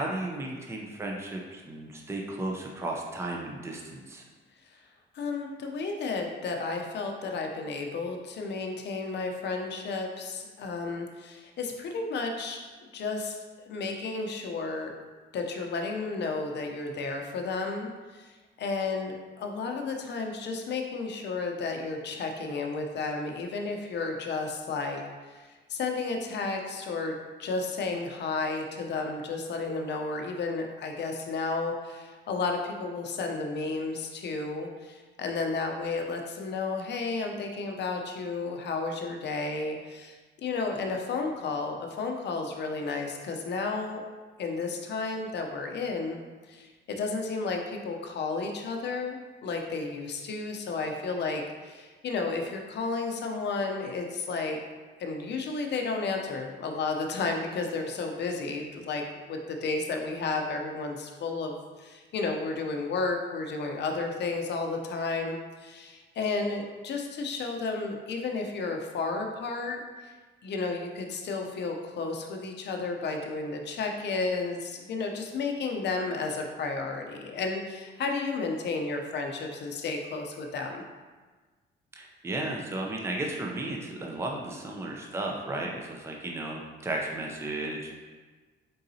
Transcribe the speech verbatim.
How do you maintain friendships and stay close across time and distance? Um, the way that that I felt that I've been able to maintain my friendships um, is pretty much just making sure that you're letting them know that you're there for them. And a lot of the times, just making sure that you're checking in with them, even if you're just like sending a text or just saying hi to them, just letting them know, or even, I guess now, a lot of people will send the memes too. And then that way it lets them know, hey, I'm thinking about you. How was your day? You know, and a phone call, a phone call is really nice because now in this time that we're in, it doesn't seem like people call each other like they used to. So I feel like, you know, if you're calling someone, it's like, and usually they don't answer a lot of the time because they're so busy. Like with the days that we have, everyone's full of, you know, we're doing work, we're doing other things all the time. And just to show them, even if you're far apart, you know, you could still feel close with each other by doing the check-ins, you know, just making them as a priority. And how do you maintain your friendships and stay close with them? Yeah, so I mean, I guess for me, it's a lot of the similar stuff, right? So it's like, you know, text message,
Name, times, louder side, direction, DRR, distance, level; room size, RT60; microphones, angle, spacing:
voice 1, 0.0-4.2 82.0-87.9, right 2 dB, 15° right, 0 dB, 0.5 m, -34 dB
voice 2, 5.1-12.6 12.9-14.9 15.3-44.0 44.4-46.2 46.5-46.7 47.0-54.6 55.0-70.1 70.4-80.8, left 3 dB, 60° left, 3 dB, 0.6 m, -32 dB
3.9 x 3.8 x 2.7 m, 1.4 s
cardioid pair, 90°, 20 cm